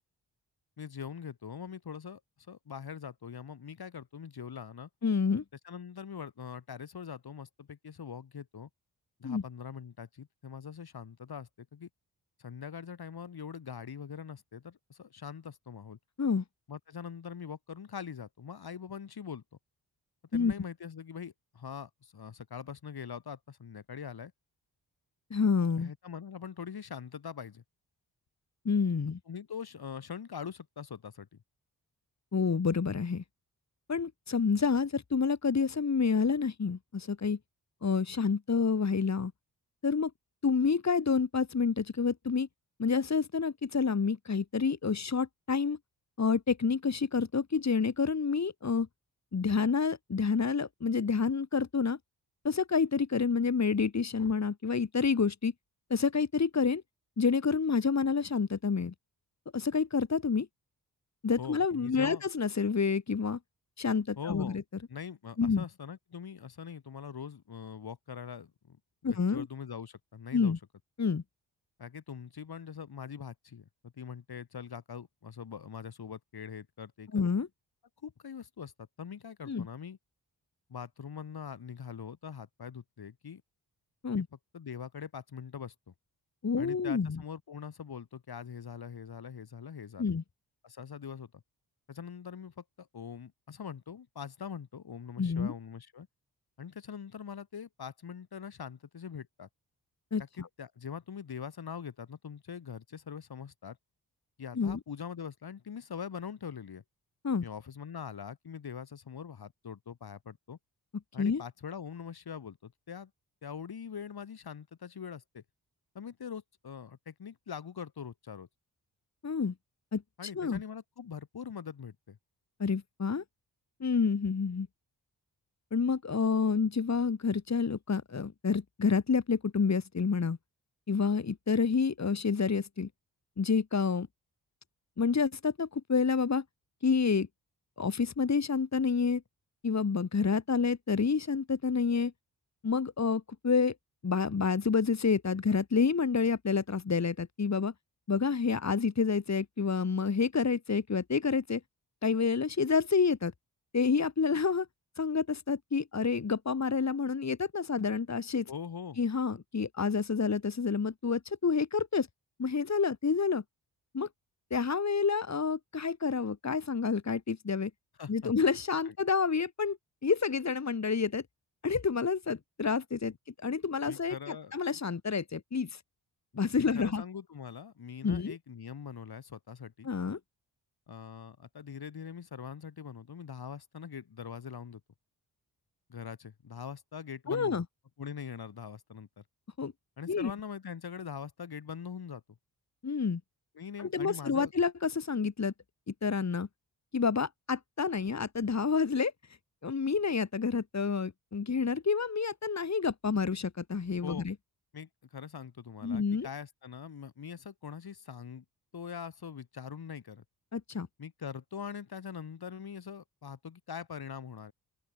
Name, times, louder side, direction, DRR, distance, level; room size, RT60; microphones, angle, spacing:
voice 1, 0.8-2.2 2.5-4.9 5.6-8.7 9.2-11.9 12.4-16.0 16.7-19.4 20.3-24.3 25.8-27.6 29.3-31.3 61.4-62.2 64.2-64.6 64.9-68.8 69.0-70.6 71.8-77.2 78.0-78.7 79.0-80.0 80.7-83.4 84.2-84.3 84.5-85.9 86.6-90.1 90.6-91.4 91.9-96.1 96.6-99.5 100.2-103.8 104.4-106.8 107.4-110.6 111.1-113.1 113.4-115.4 115.9-118.5 120.2-122.2 158.5-159.0 168.0-168.3 168.9-169.0 173.9-174.6 176.6-179.9 180.9-184.8 185.9-187.6 188.0-189.2 190.0-192.4 193.5-194.5 204.0-204.3 204.7-208.4 208.7-210.2 211.0-214.5, left 7 dB, 65° left, 6.4 m, -43 dB
voice 2, 5.0-5.4 9.2-9.4 16.2-16.4 20.3-20.5 25.3-25.9 28.6-29.2 32.3-33.2 33.9-37.4 37.8-39.3 39.8-40.1 40.4-42.5 42.8-45.8 46.2-48.9 49.3-52.0 52.4-55.5 55.9-56.8 57.2-58.9 59.5-60.5 61.2-63.4 63.8-64.6 65.4-65.6 69.0-69.5 70.3-70.6 71.0-71.2 77.1-77.5 79.5-79.7 84.0-84.3 86.4-87.2 90.0-90.2 95.2-95.5 100.1-100.5 104.5-104.8 107.2-107.5 111.2-111.4 119.2-119.5 119.9-120.6 122.6-123.2 123.8-124.7 125.7-130.4 130.9-132.9 133.4-134.1 135.0-136.4 136.8-137.3 137.8-139.2 139.6-142.1 142.6-143.7 144.0-147.7 148.1-151.6 152.0-153.3 153.7-154.7 155.0-158.5 159.0-162.1 162.4-163.4 163.9-164.1 164.5-167.7 168.1-171.2 171.6-173.1 173.4-175.8 176.3-177.0 178.0-178.4 179.8-180.2 187.3-187.6 189.6-189.7 190.1-190.3 192.8-193.2 193.8-195.5 196.0-196.5 196.9-199.1 199.6-204.3 205.8-206.3 210.5-210.9, left 5 dB, 40° left, 2.7 m, -29 dB
open air
cardioid pair, 85°, 40 cm